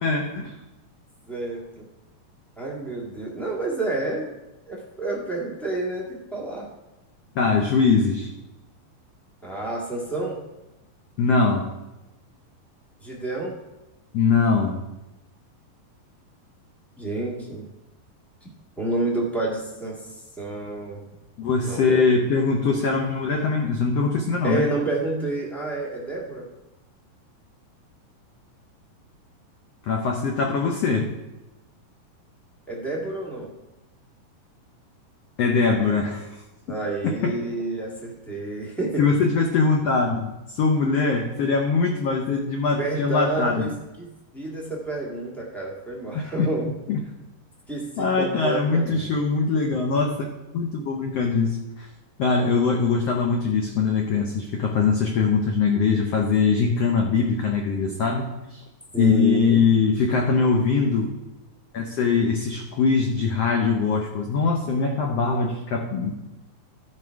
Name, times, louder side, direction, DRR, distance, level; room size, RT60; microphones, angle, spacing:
voice 1, 0.0-0.5 7.4-8.3 11.2-11.7 14.1-14.8 21.4-24.7 29.9-31.1 35.4-36.4 37.0-37.3 39.0-43.7 46.1-46.5 46.9-47.0 48.0-50.3 50.5-51.9 52.2-58.6 59.0-61.1 61.7-66.1, left 4 dB, 85° left, 2 dB, 1.4 m, -22 dB
voice 2, 1.3-1.8 2.6-4.3 4.7-6.7 9.4-10.4 13.0-13.6 17.0-17.7 18.8-20.1 20.4-21.0 21.6-21.9 24.4-26.4 32.7-33.5 36.7-39.0 42.8-43.7 44.0-46.7 47.7-49.1 58.9-59.6, right 2 dB, ahead, -4 dB, 0.8 m, -29 dB
14.0 x 5.8 x 4.7 m, 1.0 s
omnidirectional pair, 4.0 m